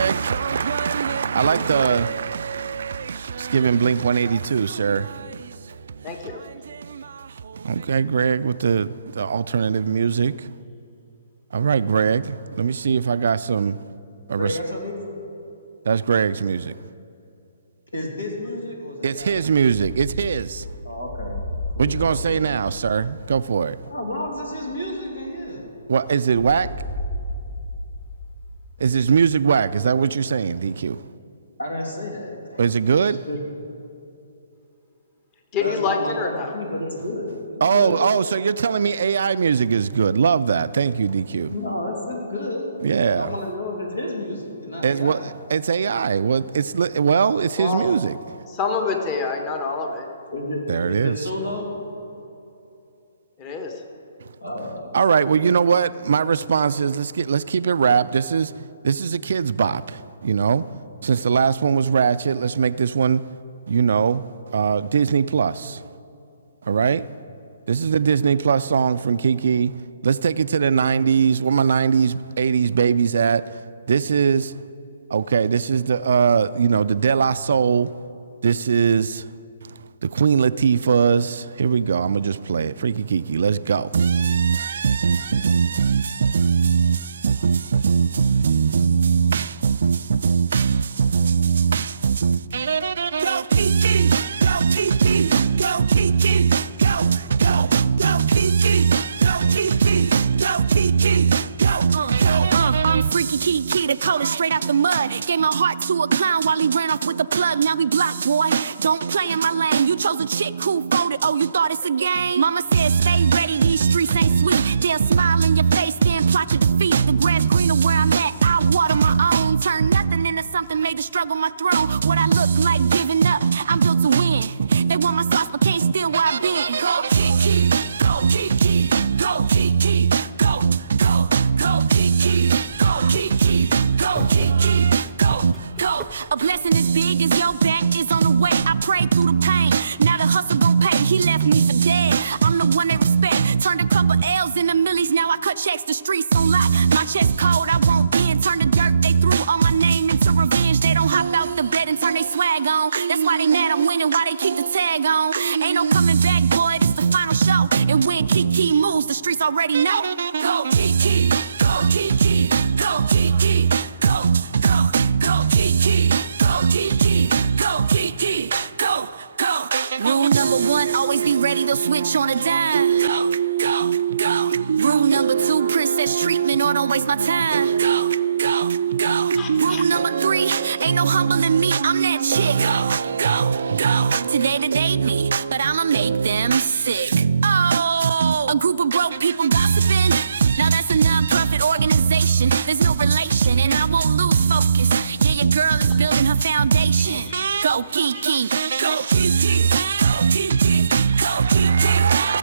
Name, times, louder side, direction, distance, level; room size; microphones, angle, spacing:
voice 1, 0.0-10.5 11.5-13.8 14.3-14.6 15.8-16.8 19.0-20.7 21.8-23.8 25.9-26.8 28.8-31.0 32.6-33.2 37.6-41.5 42.8-43.3 44.8-48.2 50.7-51.2 54.9-58.5 58.8-60.7 61.0-63.2 63.7-64.2 64.5-65.8 66.6-67.0 67.7-69.8 70.0-73.5 73.9-74.5 75.1-77.9 78.4-79.3 80.0-202.4, right 6 dB, 65° right, 0.3 m, -20 dB
voice 2, 6.0-6.4 35.5-36.5 47.6-47.8 48.5-50.1 53.4-53.7 179.4-179.8 195.9-196.0 197.2-197.4 198.2-198.3, left 5 dB, 30° left, 1.3 m, -27 dB
voice 3, 14.4-15.1 17.9-19.3 20.8-21.4 21.8-22.4 22.6-22.8 23.9-25.7 31.6-32.6 33.0-33.4 35.6-38.0 41.3-42.7 43.1-45.2 50.3-51.7 54.4-54.9, left 1 dB, 90° left, 2.6 m, -30 dB
sound 1, 19.2-25.8 26.3-29.5, left 1 dB, 60° left, 3.0 m, -34 dB
sound 2, 132.6-139.2, right 1 dB, ahead, 0.8 m, -41 dB
17.5 x 7.1 x 5.0 m
hypercardioid pair, 135°, 0 cm